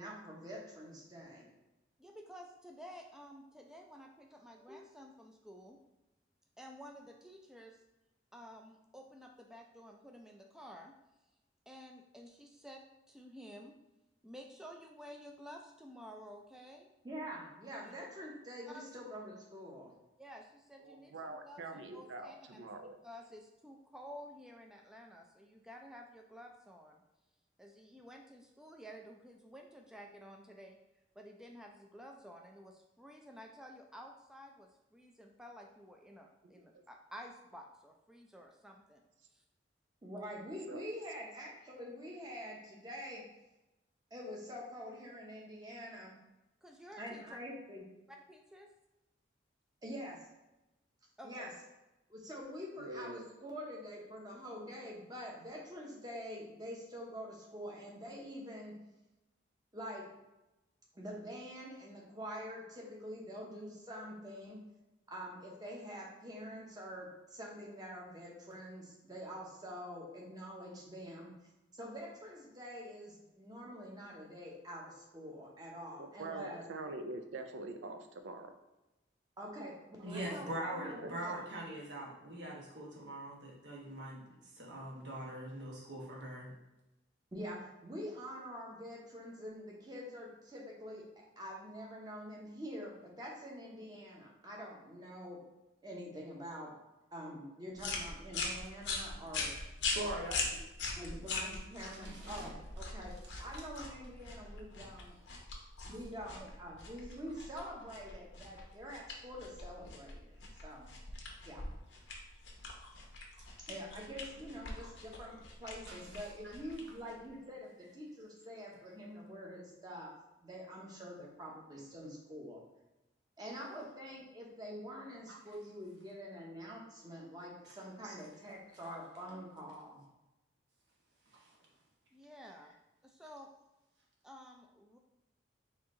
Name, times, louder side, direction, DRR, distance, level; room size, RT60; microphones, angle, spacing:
voice 1, 0.0-1.5 17.0-19.9 40.0-43.2 44.1-46.1 47.0-47.9 49.8-50.2 51.2-51.5 52.1-58.8 59.7-60.0 60.9-64.6 65.1-71.5 71.8-76.6 79.4-79.7 80.1-81.6 87.3-95.4 95.8-96.7 97.1-99.5 101.0-105.2 105.8-110.9 111.4-111.7 113.7-120.1 120.4-122.6 123.4-130.1, equal, 20° right, -2 dB, 0.9 m, -46 dB
voice 2, 2.0-5.8 6.6-7.8 8.3-10.9 11.7-13.7 14.2-16.9 17.8-17.9 18.7-18.8 20.2-22.7 23.0-27.0 27.6-30.8 31.2-39.0 39.3-39.4 46.6-47.4 48.1-48.7 51.2-51.5 80.0-80.7 106.3-106.5 132.1-132.7 133.0-133.5 134.2-135.0, equal, 5° right, 1 dB, 0.3 m, -52 dB
voice 3, 20.8-23.0 36.7-36.8 40.7-40.8 52.8-53.3 76.2-78.5 80.8-81.1, right 2 dB, 85° right, 6 dB, 0.5 m, -44 dB
voice 4, 80.0-86.5 99.9-100.9 101.9-102.6 115.9-116.5 125.3-125.4 128.0-128.1 131.3-131.6, right 1 dB, 70° right, -2 dB, 1.1 m, -43 dB
sound 1, 97.8-117.3, left 3 dB, 75° left, 0.8 m, -42 dB
4.3 x 2.8 x 3.6 m, 0.99 s
head